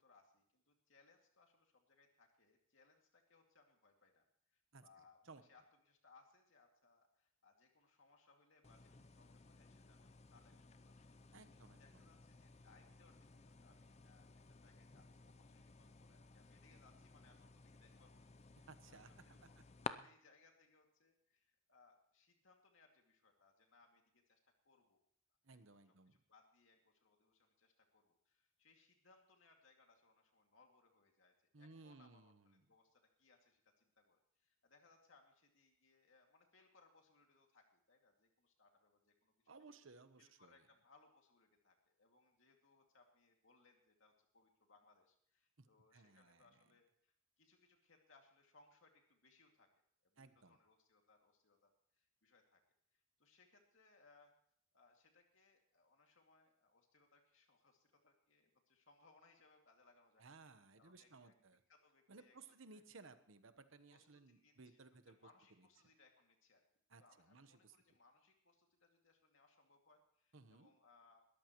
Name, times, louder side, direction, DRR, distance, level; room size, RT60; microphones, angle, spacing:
voice 1, 0.0-5.2 5.5-18.3 18.5-24.4 24.6-25.0 25.5-39.7 40.2-49.7 50.0-52.6 52.9-54.3 54.7-60.5 60.8-61.4 61.7-63.1 63.9-64.8 65.2-66.6 67.0-71.3, left 3 dB, 80° left, 2 dB, 2.3 m, -71 dB
sound 1, 8.6-19.9, left 4 dB, 35° left, 0.6 m, -56 dB
voice 2, 11.3-12.1 18.7-19.1 19.9-20.1 25.4-26.2 31.5-32.6 39.5-40.6 45.6-45.7 45.9-46.5 50.2-50.6 60.2-61.6 62.1-65.2 65.6-65.7 66.9-67.0 67.3-67.7 70.3-70.7, right 3 dB, 80° right, 10 dB, 1.0 m, -60 dB
21.0 x 13.5 x 3.1 m, 0.65 s
head